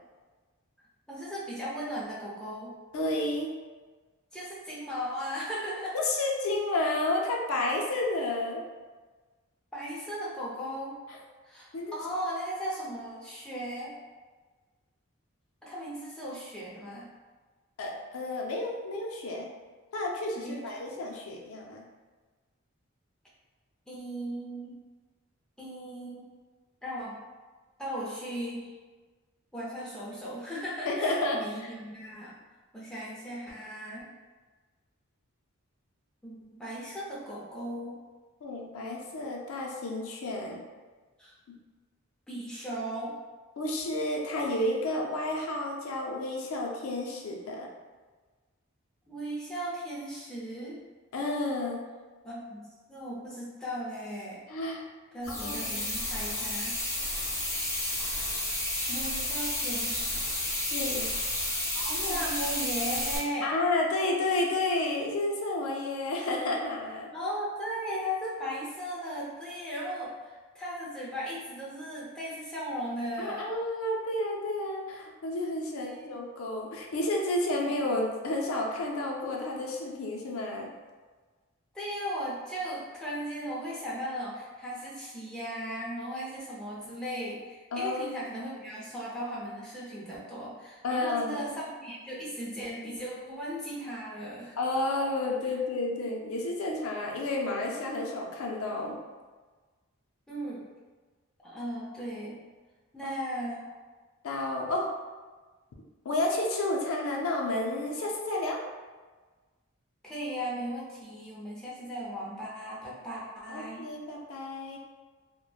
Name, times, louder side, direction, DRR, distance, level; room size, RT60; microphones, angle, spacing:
voice 1, 1.1-2.7 4.3-6.0 9.7-10.9 11.4-13.9 15.6-17.1 20.4-20.9 23.9-24.7 25.6-26.3 26.8-27.2 27.8-28.7 29.5-32.3 32.7-34.1 36.2-38.0 41.2-41.3 42.3-43.2 49.1-50.8 52.2-52.6 52.9-54.4 55.1-56.8 58.9-60.2 61.4-63.5 67.1-73.5 75.7-76.3 77.6-77.7 81.7-94.6 95.5-95.6 100.3-100.7 101.4-102.4 102.9-103.7 110.0-113.9, equal, 5° left, -8 dB, 0.5 m, -37 dB
voice 2, 2.9-3.5 5.9-8.6 11.1-11.2 11.7-12.0 17.8-19.5 19.9-21.9 30.9-31.7 38.4-40.6 43.6-47.7 51.1-51.8 54.5-54.8 55.3-55.7 60.7-61.1 61.9-62.1 63.4-67.1 73.2-80.7 87.7-88.0 90.8-91.4 94.6-99.0 103.0-103.1 104.2-104.9 106.0-108.6 113.5-114.8, left 2 dB, 80° left, 0 dB, 0.4 m, -31 dB
sound 1, 55.2-63.2, left 1 dB, 35° left, 1.3 m, -31 dB
2.9 x 2.0 x 2.2 m, 1.3 s
head